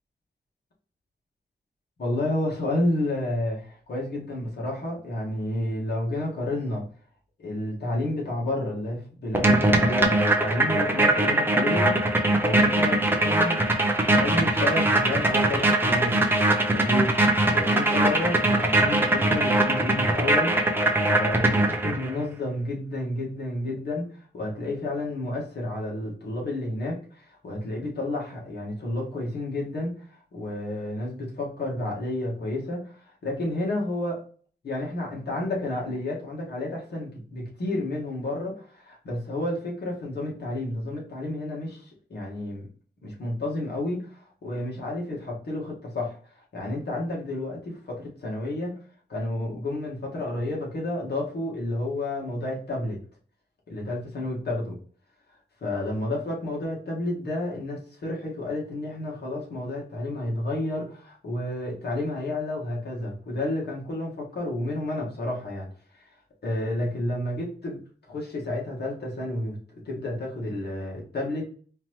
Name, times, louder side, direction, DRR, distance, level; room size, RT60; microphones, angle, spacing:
voice 1, 2.0-6.8 7.4-12.0 12.4-13.6 14.2-16.2 16.7-17.2 17.5-24.1 24.3-34.2 34.6-42.7 43.0-48.7 49.1-53.0 53.7-54.8 55.6-65.7 65.9-66.1 66.4-67.8 68.1-71.4, left 1 dB, 70° left, -3 dB, 1.7 m, -30 dB
sound 1, 9.3-22.1, right 2 dB, 10° right, 0.5 m, -22 dB
4.3 x 2.9 x 3.0 m, 0.43 s
wide cardioid pair, 175°, 18 cm